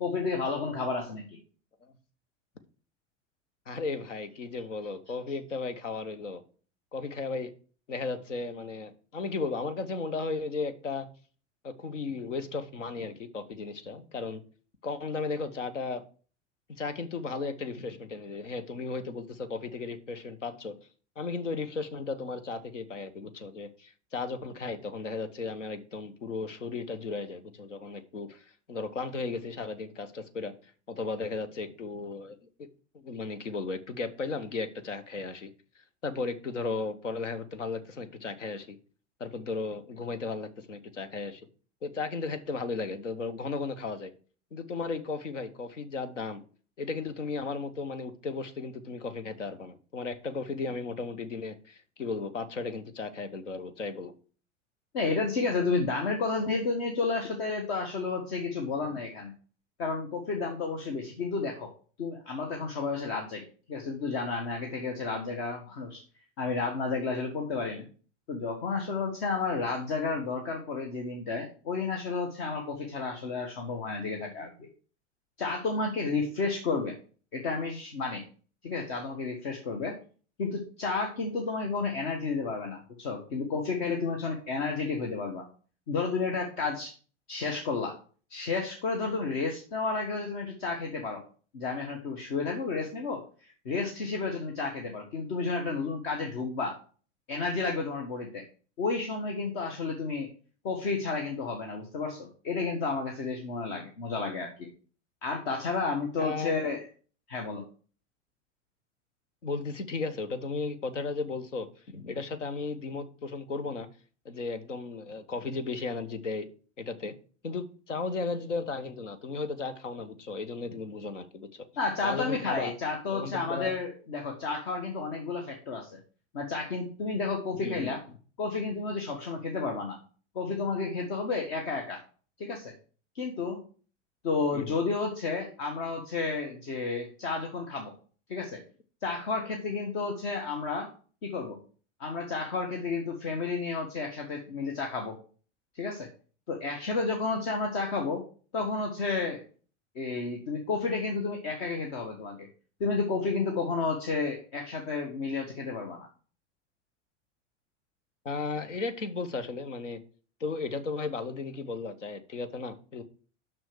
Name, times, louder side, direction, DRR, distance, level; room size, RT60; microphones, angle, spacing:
voice 1, 0.0-1.4 54.9-59.3 59.8-61.7 62.0-66.0 66.4-67.9 68.3-74.7 75.4-76.9 77.3-78.2 78.6-80.0 80.4-85.5 85.9-86.9 87.3-88.0 88.3-91.2 91.5-96.8 97.3-98.5 98.8-100.3 100.6-104.7 105.2-106.8 107.3-107.6 121.8-126.0 126.3-128.0 128.4-130.0 130.3-132.0 132.4-132.7 133.1-133.6 134.2-137.9 138.3-138.6 139.0-140.9 141.2-141.6 142.0-145.2 145.7-146.1 146.5-148.2 148.5-149.4 149.9-152.5 152.8-156.1, left 4 dB, 55° left, 2 dB, 1.6 m, -31 dB
voice 2, 3.7-6.4 6.9-7.5 7.9-11.1 11.6-14.4 14.8-16.0 16.7-20.8 21.2-30.5 30.9-32.7 32.9-35.5 36.0-38.8 39.2-41.4 41.8-44.1 44.5-46.4 46.8-54.1 106.2-106.7 109.4-113.9 114.2-116.5 116.8-117.1 117.4-121.7 122.0-122.7 123.1-123.7 127.6-128.0 134.5-134.8 158.2-160.0 160.4-163.0, left 4 dB, 75° left, 12 dB, 1.1 m, -35 dB
6.1 x 6.0 x 6.4 m, 0.41 s
figure-of-eight pair, 85°, 37 cm